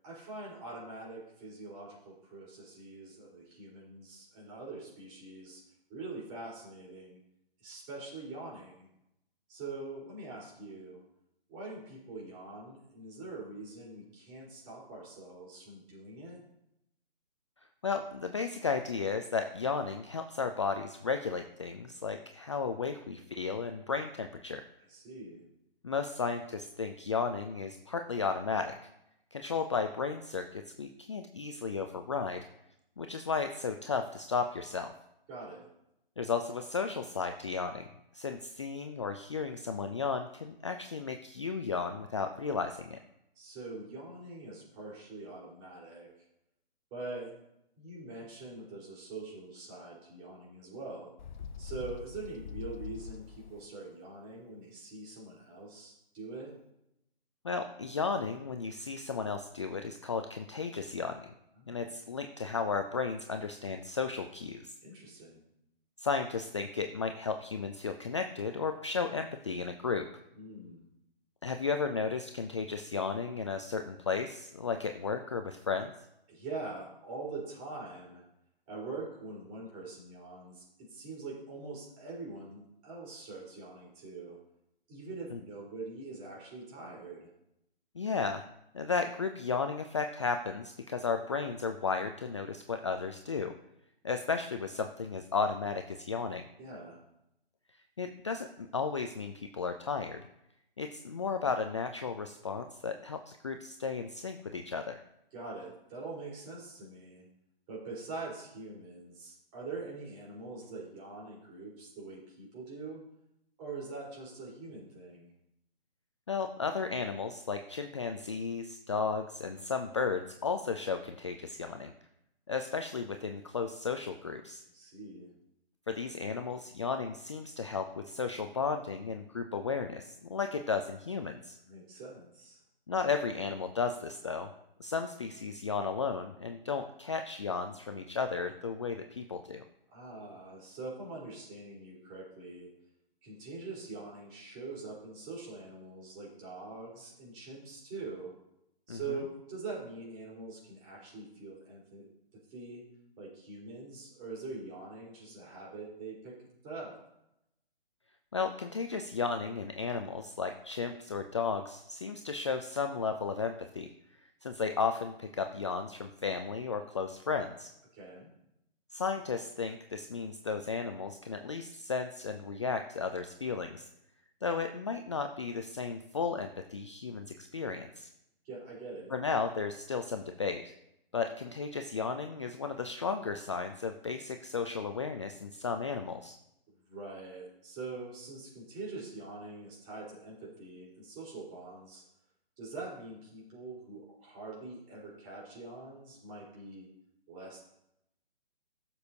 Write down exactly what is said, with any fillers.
I find automatic physiological processes of the humans and other species really fascinating, especially yawning. So let me ask you, why do people yawn, and is there a reason we can't stop ourselves from doing it? Well, the basic idea is that yawning helps our bodies regulate things like how awake we feel and brain temperature. I see. Most scientists think yawning is partly automatic, controlled by brain circuits we can't easily override, which is why it's so tough to stop yourself. Got it. There's also a social side to yawning, since seeing or hearing someone yawn can actually make you yawn without realizing it. So yawning is partially automatic, but you mentioned that there's a social side to yawning as well. So is there any real reason people start yawning when they see someone else do it? Well, yawning when you see someone else do it is called contagious yawning, and it's linked to how our brains understand social cues. Interesting. Scientists think it might help humans feel connected or show empathy in a group. Hmm. Have you ever noticed contagious yawning in a certain place, like at work or with friends? Yeah, all the time. At work, when one person yawns, it seems like almost everyone else starts yawning too, even if Hmm. nobody is actually tired. Yeah, that group yawning effect happens because our brains are wired to notice what others do, especially with something as automatic as yawning. Yeah, It doesn't always mean people are tired. It's more about a natural response that helps groups stay in sync with each other. got it. That all makes sense to me. But besides humans, are there any animals that yawn in groups the way people do? Or is that just a human thing? Well, other animals like chimpanzees, dogs, and some birds also show contagious yawning, especially within close social I groups. see. For these animals, yawning seems to help with social bonding and group awareness, like it does in humans. Makes sense. Not every animal does this, though. Some species yawn alone and don't catch yawns from each other the way that people do. Ah, so if I'm understanding you correctly, contagious yawning shows up in social animals like dogs and chimps too. So Hmm. does that mean animals can actually feel empathy like humans, or is their yawning just a habit they picked up? Well, contagious yawning in animals like chimps or dogs seems to show some level of empathy, since they often pick up yawns from family or close friends. Okay, Scientists think this means those animals can at least sense and react to others' feelings, though it might not be the same full empathy humans experience. yeah, I get For it. now, there's still some debate, but contagious yawning is one of the stronger signs of basic social awareness in some animals. Right. So, since contagious yawning is tied to empathy and social bonds, does that mean people who hardly ever catch yawns might be less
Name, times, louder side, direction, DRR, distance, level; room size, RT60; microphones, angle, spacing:
voice 1, 0.0-5.6 5.9-7.2 7.6-8.9 9.5-11.0 11.5-16.4 24.9-25.4 35.3-35.6 43.4-46.1 46.9-47.3 47.8-51.1 51.6-56.5 61.6-61.9 64.8-65.4 70.3-70.9 76.3-78.2 78.7-84.4 84.9-87.3 96.6-97.0 105.3-107.2 107.7-113.0 113.6-115.3 124.7-125.3 131.7-132.6 139.9-142.7 143.2-148.3 148.9-152.0 152.5-152.8 153.2-156.4 156.6-157.0 167.9-168.3 178.4-179.1 186.9-192.0 192.6-196.9 197.3-197.6, right 3 dB, 20° right, -4 dB, 4.0 m, -44 dB
voice 2, 17.8-24.6 25.8-28.7 29.3-32.4 33.0-34.9 36.2-37.8 38.1-43.0 57.4-61.3 61.7-64.7 66.0-70.1 71.4-75.9 85.3-85.4 88.0-88.4 88.7-93.5 94.0-96.4 98.0-100.2 100.8-105.0 116.3-121.9 122.5-124.6 125.9-131.6 132.9-134.5 134.8-139.6 148.9-149.2 158.3-163.9 164.4-167.7 168.9-173.9 174.4-177.3 177.5-178.1 179.1-180.7 181.1-186.4, left 5 dB, 30° left, 6 dB, 0.4 m, -34 dB
Bird, 51.2-53.6, left 6 dB, 50° left, 0.7 m, -43 dB
15.0 x 6.9 x 2.7 m, 0.82 s
figure-of-eight pair, 145°, 30 cm